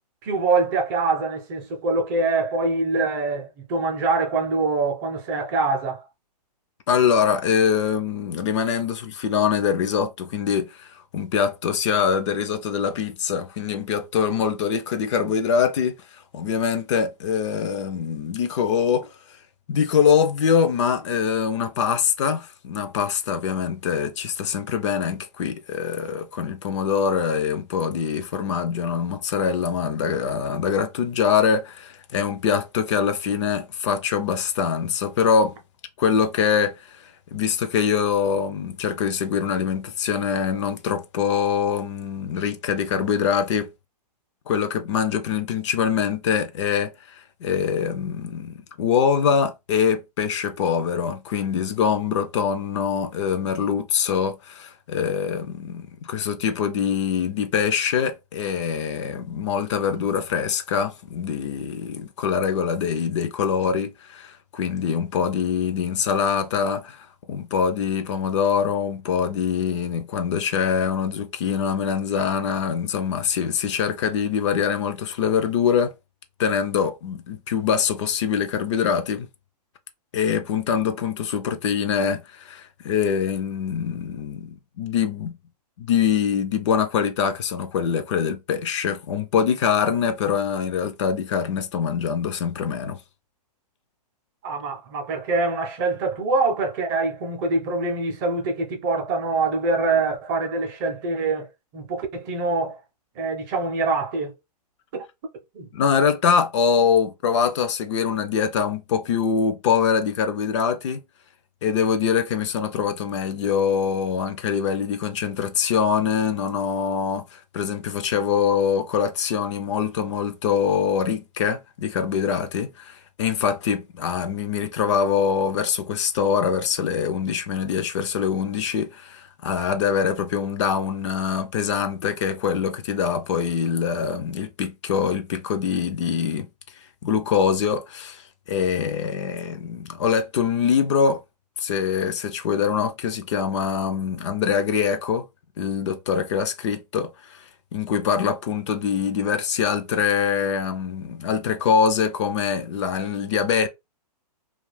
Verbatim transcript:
più volte a casa, nel senso quello che è poi il, il tuo mangiare quando, quando sei a casa. Allora, ehm, rimanendo sul filone del risotto, quindi un piatto sia del risotto della pizza, quindi un piatto molto ricco di carboidrati, ovviamente ehm, dico, dico l'ovvio, ma eh, una pasta, una pasta ovviamente ci sta sempre bene anche qui, eh, con il pomodoro e un po' di formaggio, non mozzarella, ma da, da grattugiare, è un piatto che alla fine faccio abbastanza, però quello che, visto che io mh, cerco di seguire un'alimentazione non troppo mh, ricca di carboidrati, quello che mangio pri- principalmente è, ehm, uova e pesce povero, quindi sgombro, tonno, eh, merluzzo, ehm, questo tipo di, di pesce e molta verdura fresca di- con la regola dei dei colori, quindi un po' di, di insalata, un po' di pomodoro, un po' di... quando c'è uno zucchino, una melanzana, insomma si, si cerca di, di variare molto sulle verdure, tenendo il più basso possibile i carboidrati e puntando appunto su proteine eh, di, di- di buona qualità che sono quelle, quelle del pesce. Ho un po' di carne, però in realtà di carne sto mangiando sempre meno. Ah, ma, ma perché è una scelta tua o perché hai comunque dei problemi di salute che ti portano a dover eh, fare delle scelte un pochettino, eh, diciamo, mirate? No, in realtà ho provato a seguire una dieta un po' più povera di carboidrati e devo dire che mi sono trovato meglio anche a livelli di concentrazione. Non ho, per esempio, facevo colazioni molto molto ricche di carboidrati e infatti ah, mi, mi ritrovavo verso quest'ora, verso le undici meno dieci, verso le undici, ad avere proprio un down eh, pesante che è quello che ti dà poi il, il picco, il picco di, di glucosio. E ho letto un libro, se, se ci vuoi dare un occhio, si chiama mm, Andrea Grieco, il dottore che l'ha scritto, in cui parla appunto di diverse altre, mm, altre cose come la- il diabete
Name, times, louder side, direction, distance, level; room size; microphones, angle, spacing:
voice 1, 0.2-6.0 59.9-60.1 94.4-101.5 101.7-102.8 103.2-104.3 104.9-105.0 105.5-105.7, right 3 dB, 30° right, 0.6 m, -24 dB
voice 2, 6.9-19.1 19.7-35.5 36.0-43.7 44.5-75.9 76.4-79.3 80.1-85.4 85.8-93.0 105.7-111.0 111.6-136.5 137.0-141.2 141.6-145.3 145.6-153.7, left 7 dB, 45° left, 0.4 m, -24 dB
2.3 x 2.2 x 3.1 m
hypercardioid pair, 145°, 21 cm